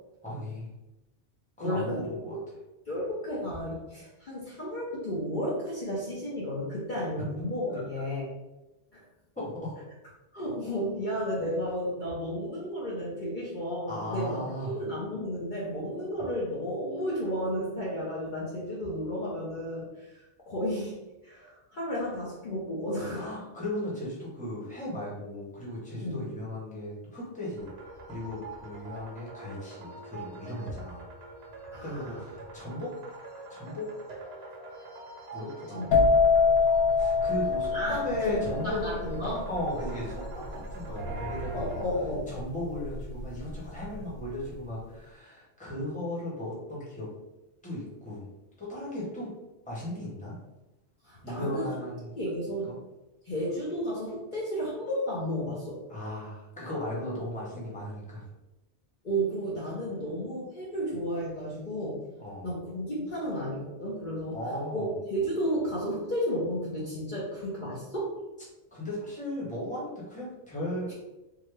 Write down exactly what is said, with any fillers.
아니, 그건 안 원래 먹어본 것 같아. 쫄복회가 한 삼월부터 오월까지가 시즌이거든. 그때 아니면 못 먹어, 이게. 어, 미안해. 내가, 나 먹는 거를 내가 되게 좋아하고, 내가 아, 고기는 안 먹는데, 먹는 거를 너무 좋아하는 스타일이라가지고, 나 제주도 놀러 가면은 거의 하루에 한 다섯 개 먹고 오거든. 그러면은 제주도 그 회 말고, 그리고 제주도 응. 유명한 게 또 흑돼지, 그리고 뭐 유명한 게 갈치, 그리고 뭐 이런 거 있잖아. 그리고 뭐 전복? 전복? 뭐, 전복? 그뭐 아, 솥밥에 전복 전복, 같은 거? 어, 그게 솥밥 같은 거야. 어, 거기다가 막 어, 어. 전복 올려주고, 막 이것저것 해물 막 올려주고, 막 그거를 먹었던 기억도 있고, 또 다른 게 또 맛있는 게 있나? 나는 유명한 솔직히 얘기해서 거? 제주도 가서 흑돼지를 한 번도 안 먹어봤어. 아, 그거 말고도 너무 맛있는 게 많으니까. 어, 그리고 나는 너무 회를 좋아해가지고, 난 어, 고기파는 아니거든. 그래서, 어, 어, 제주도 가서 흑돼지 먹으면 근데 진짜 그렇게 맛있어? 근데 사실 먹어봤는데 그냥 별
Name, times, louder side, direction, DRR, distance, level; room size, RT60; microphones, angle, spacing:
voice 1, 0.2-0.7 1.6-2.4 9.4-9.7 13.9-14.8 23.1-27.7 28.1-31.1 31.8-32.9 33.5-33.9 35.3-35.9 36.9-38.8 39.5-41.8 42.3-47.1 47.6-48.3 48.6-49.3 49.7-50.4 51.2-52.1 52.6-52.8 55.9-58.2 62.2-62.5 64.3-64.9 68.7-70.9, left 1 dB, 5° left, -6 dB, 0.9 m, -36 dB
voice 2, 1.6-2.0 2.9-8.3 8.9-9.0 10.3-14.4 14.7-20.9 21.2-23.3 26.0-26.2 31.7-32.2 35.7-36.0 37.7-39.5 41.5-42.3 51.0-51.7 52.2-52.8 53.2-55.8 59.0-62.0 62.4-64.4 64.7-68.2, equal, 50° left, -6 dB, 0.8 m, -33 dB
sound 1, 27.6-41.8, right 2 dB, 65° right, 0.9 m, -44 dB
sound 2, 35.9-43.5 43.8-44.2, left 4 dB, 85° left, 0.9 m, -25 dB
3.6 x 2.1 x 3.3 m, 1.0 s
omnidirectional pair, 1.2 m